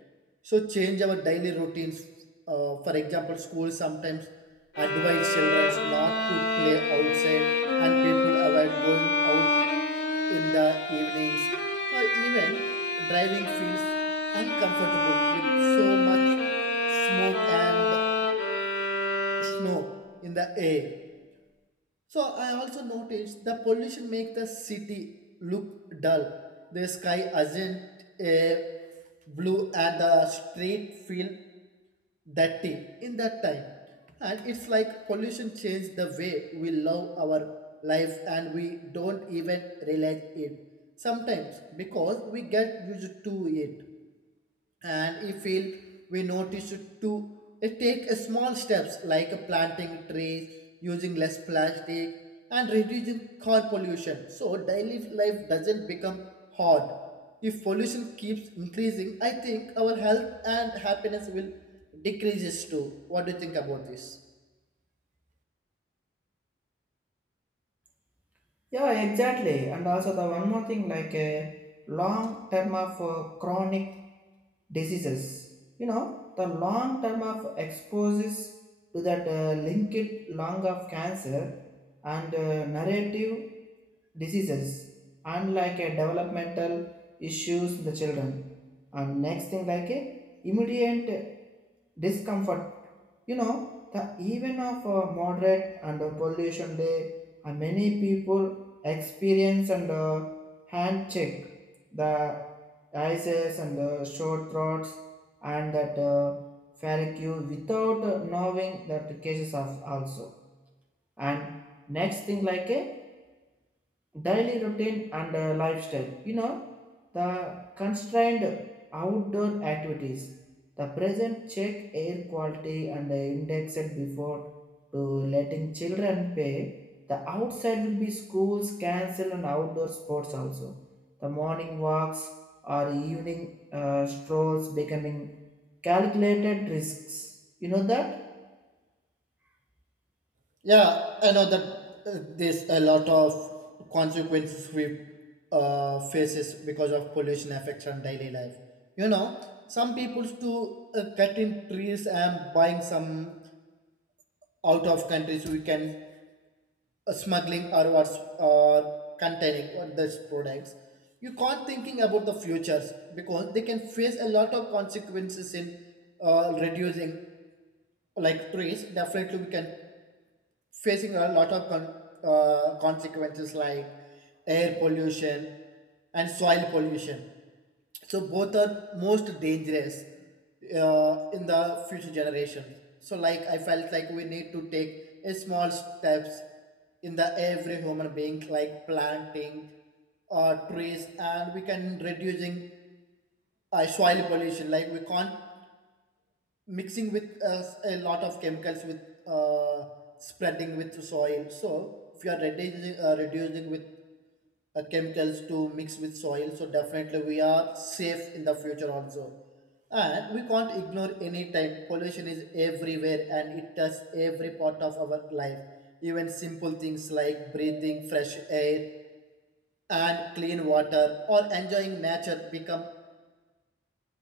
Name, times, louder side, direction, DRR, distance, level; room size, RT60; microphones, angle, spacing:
voice 1, 0.5-2.0 2.5-4.2 4.8-7.5 7.8-9.5 10.3-11.5 11.9-12.6 13.0-13.8 14.3-16.2 16.9-18.0 19.4-19.9 20.2-20.9 22.1-25.1 25.4-25.7 25.9-26.3 26.7-27.8 28.2-28.6 29.3-31.3 32.3-33.6 34.2-37.5 37.8-40.6 41.0-43.7 44.8-45.8 46.1-47.2 47.6-50.4 50.8-52.1 52.5-56.2 56.5-56.9 57.4-61.5 61.9-64.1 140.6-141.7 142.0-143.4 143.9-145.0 145.5-148.5 149.0-149.4 149.7-153.4 154.6-155.9 157.1-158.9 159.2-160.6 161.2-165.7 166.2-167.2 168.2-169.7 170.8-171.9 172.2-173.9 174.5-175.5 176.1-177.2 178.1-180.0 180.6-182.7 183.1-184.9 185.2-186.4 187.0-189.6 190.3-192.6 193.7-195.3 196.7-199.0 199.3-199.9 200.2-201.9 202.2-203.8 204.7-209.3 209.9-215.6 216.0-218.9 219.9-222.9, right 2 dB, 40° right, 6 dB, 0.9 m, -28 dB
sound 1, 4.8-19.9, left 3 dB, 60° left, 2.0 m, -26 dB
voice 2, 68.7-71.6 71.9-74.0 74.7-75.5 75.8-78.5 78.9-81.6 82.0-83.5 84.1-84.9 85.2-86.9 87.2-88.6 88.9-90.2 90.4-91.3 92.0-92.7 93.3-97.2 97.4-100.4 100.7-101.5 101.9-102.5 102.9-105.0 105.4-106.4 106.8-110.3 111.2-111.6 111.9-112.9 114.1-116.7 117.1-120.4 120.8-124.5 124.9-126.8 127.1-130.8 131.2-132.3 132.6-135.3 135.8-137.4 137.6-138.2, equal, 10° right, 1 dB, 0.6 m, -29 dB
27.0 x 9.8 x 3.3 m, 1.3 s
head